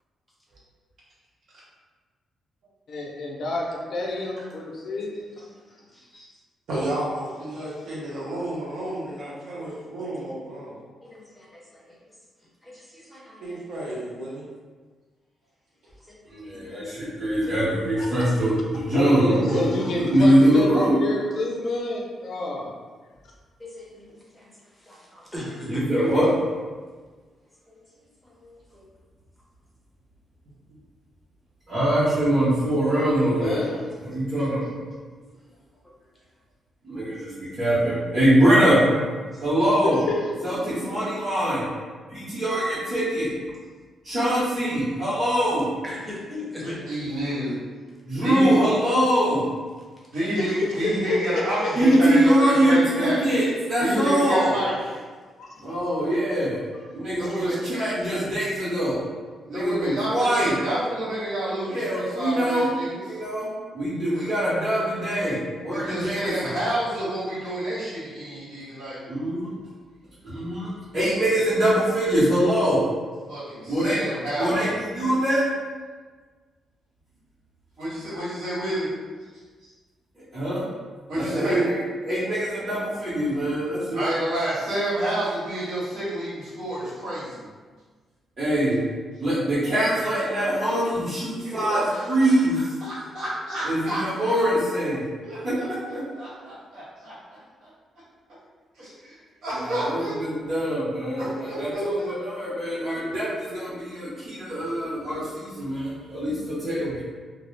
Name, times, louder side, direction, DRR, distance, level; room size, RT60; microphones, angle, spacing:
voice 1, 2.9-5.3 18.0-18.1 18.9-22.7 33.1-33.7 39.8-40.2 50.4-52.0 52.3-52.4 54.0-54.1 55.4-55.5 57.4-57.6, left 2 dB, 55° left, -2 dB, 0.5 m, -28 dB
voice 2, 5.4-6.3 9.6-9.8 11.0-13.7 15.9-16.2 16.7-16.8 23.6-26.1 27.7-28.0 28.2-28.9 34.3-34.4 35.3-35.5 37.4-37.5 39.3-39.4 43.4-43.6 45.8-46.8, left 1 dB, ahead, -6 dB, 0.6 m, -41 dB
voice 3, 6.7-10.7 13.4-14.4, right 1 dB, 65° right, -7 dB, 0.9 m, -32 dB
voice 4, 16.3-20.9 25.7-26.3 31.7-33.6 34.0-34.7 36.8-38.8 39.4-40.0 40.4-41.7 42.1-43.3 44.0-45.7 48.0-49.5 51.7-54.5 55.6-56.6 56.9-59.0 59.5-60.5 61.7-62.7 63.0-63.5 63.7-66.3 69.1-69.5 70.2-72.8 73.7-74.0 74.4-75.4 80.3-80.6 81.1-84.0 88.4-88.8 89.2-92.6 93.6-95.1 95.4-96.0 99.5-101.9 102.2-107.0, right 1 dB, 30° right, -14 dB, 0.8 m, -23 dB
voice 5, 46.6-47.6 48.2-48.6 50.1-53.2 53.8-55.0 57.2-57.6 59.5-63.2 64.1-64.3 65.7-69.0 73.3-74.8 77.8-78.9 79.3-79.4 81.1-81.6 83.9-87.4 91.4-94.3 95.2-97.7 98.7-100.2 101.2-102.2, right 1 dB, 90° right, -10 dB, 1.3 m, -29 dB
2.3 x 2.1 x 3.1 m, 1.4 s
cardioid pair, 160°, 0 cm